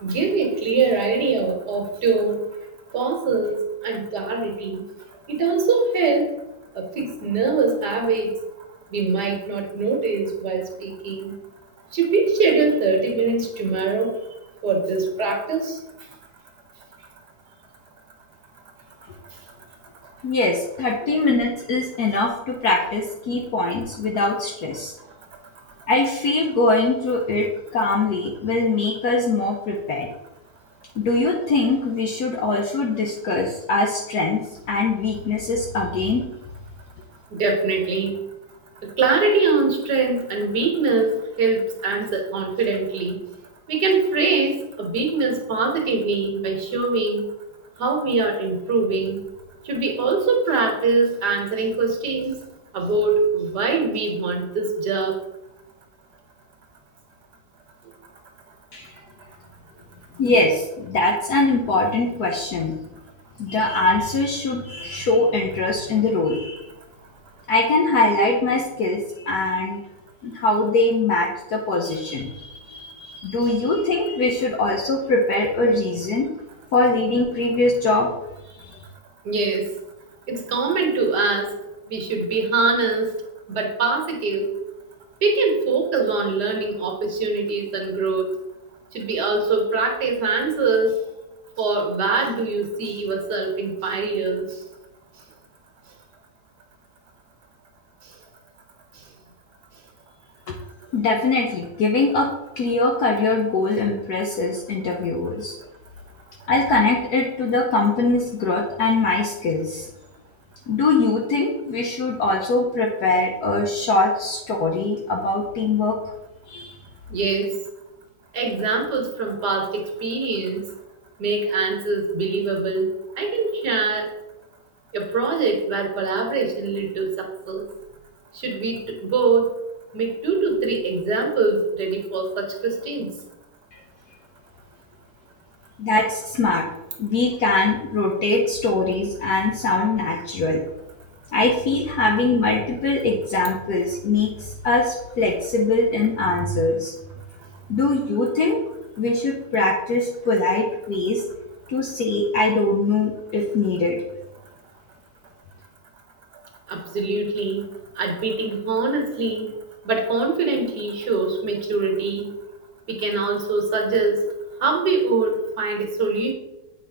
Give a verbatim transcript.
gave a clear idea of tone, pauses, and clarity. It also helped uh, fix nervous habits we might not notice while speaking. Should we schedule thirty minutes tomorrow for this practice? Yes, thirty minutes is enough to practice key points without stress. I feel going through it calmly will make us more prepared. Do you think we should also discuss our strengths and weaknesses again? Definitely. The clarity on strength and weakness helps answer confidently. We can phrase a weakness positively by showing how we are improving. Should we also practice answering questions about why we want this job? Yes, that's an important question. The answers should show interest in the role. I can highlight my skills and how they match the position. Do you think we should also prepare a reason for leaving previous job? Yes, it's common to ask. We should be honest but positive. We can focus on learning opportunities and growth. Should we also practice answers for where do you see yourself in five years? Definitely, giving a clear career goal impresses interviewers. I'll connect it to the company's growth and my skills. Do you think we should also prepare a short story about teamwork? Yes, examples from past experience make answers believable. I can share a project where collaboration led to success. Should we t- both make two to three examples ready for such questions? That's smart. We can rotate stories and sound natural. I feel having multiple examples makes us flexible in answers. Do you think we should practice polite ways to say I don't know if needed? Absolutely. Admitting honestly but confidently shows maturity. We can also suggest how we would find a solution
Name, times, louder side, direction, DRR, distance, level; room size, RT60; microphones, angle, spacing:
voice 1, 0.0-2.5 2.9-4.8 5.3-6.3 6.8-8.4 8.9-11.3 11.9-14.1 14.6-15.8 37.3-38.2 39.0-43.2 43.7-47.2 47.8-49.2 49.7-52.4 52.7-55.1 79.3-79.7 80.3-81.5 81.9-83.1 83.5-84.5 85.2-88.4 88.9-90.9 91.6-94.5 117.1-117.5 118.3-120.6 121.2-122.9 123.2-124.1 124.9-127.6 128.4-129.5 129.9-133.1 156.7-157.7 158.0-159.5 159.9-162.3 162.9-164.2 164.6-166.3, right 4 dB, 65° right, 2 dB, 1.8 m, -23 dB
voice 2, 20.2-24.9 25.9-30.1 31.0-36.2 58.7-58.9 60.2-62.7 63.4-66.7 67.5-69.8 70.2-76.3 76.7-78.1 78.6-78.8 100.5-100.6 100.9-102.3 102.6-105.6 106.5-109.9 110.7-116.0 116.5-116.8 135.8-136.7 137.0-140.6 141.3-146.9 147.7-148.6 149.0-151.2 151.7-154.0, left 3 dB, 65° left, 1 dB, 1.2 m, -22 dB
8.2 x 5.0 x 3.4 m, 0.92 s
omnidirectional pair, 2.0 m